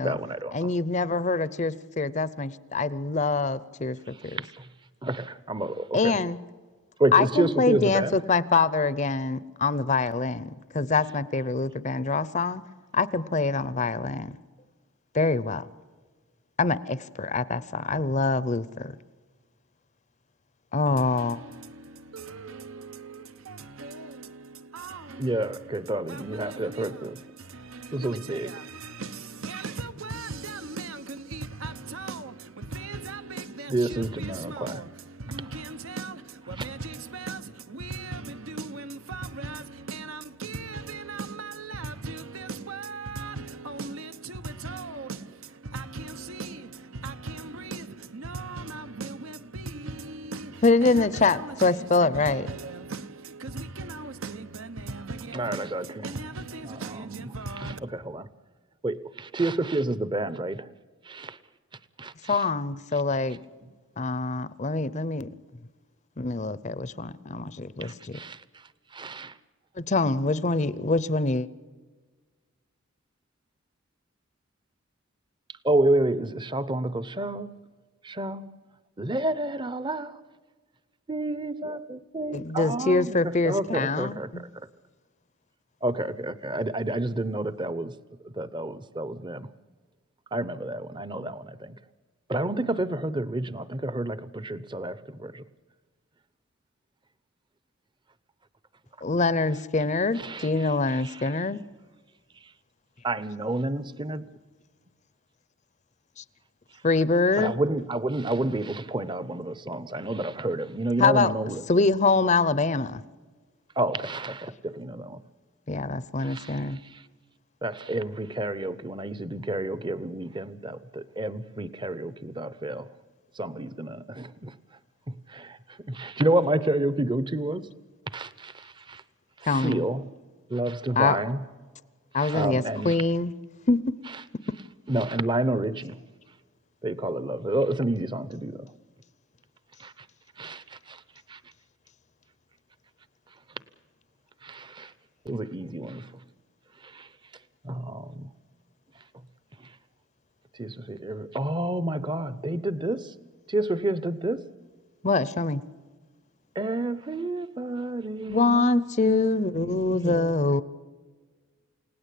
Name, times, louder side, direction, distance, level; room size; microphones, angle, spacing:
voice 1, 0.0-0.7 4.1-4.7 5.0-6.3 7.0-8.2 25.2-27.2 27.9-28.5 33.7-34.8 36.5-36.7 55.3-56.1 56.6-58.3 58.8-60.7 61.0-61.4 62.0-62.5 63.6-63.7 67.8-69.4 75.6-77.6 78.0-78.6 79.0-80.2 81.1-84.5 85.8-87.9 88.2-89.5 90.3-91.8 92.3-95.4 100.1-101.4 102.4-102.5 103.0-104.3 107.4-111.8 113.8-115.2 116.2-117.0 117.6-122.9 123.3-124.6 125.1-127.7 128.1-129.0 129.4-130.1 130.5-131.4 132.2-133.0 134.9-136.0 136.8-138.7 139.8-140.1 140.4-141.0 141.3-141.4 144.4-144.9 145.2-146.2 146.8-147.1 147.6-148.3 149.6-149.8 150.5-153.2 153.5-154.5 156.5-160.5, right 1 dB, 20° right, 0.7 m, -30 dB
voice 2, 0.5-4.0 4.2-4.4 5.9-6.4 7.1-12.6 12.9-14.3 15.1-15.7 16.6-18.9 20.7-21.4 50.6-52.5 62.3-63.4 64.0-65.3 66.2-68.2 69.8-71.5 82.3-84.4 99.0-101.6 106.8-107.5 111.0-111.3 111.7-113.0 115.7-116.8 129.5-129.8 131.0-131.2 132.1-133.3 133.7-133.8 155.0-155.6 158.3-160.6, left 3 dB, 35° left, 0.7 m, -24 dB
voice 3, 20.9-25.4 26.0-57.8, right 3 dB, 85° right, 1.2 m, -38 dB
29.0 x 17.5 x 8.4 m
head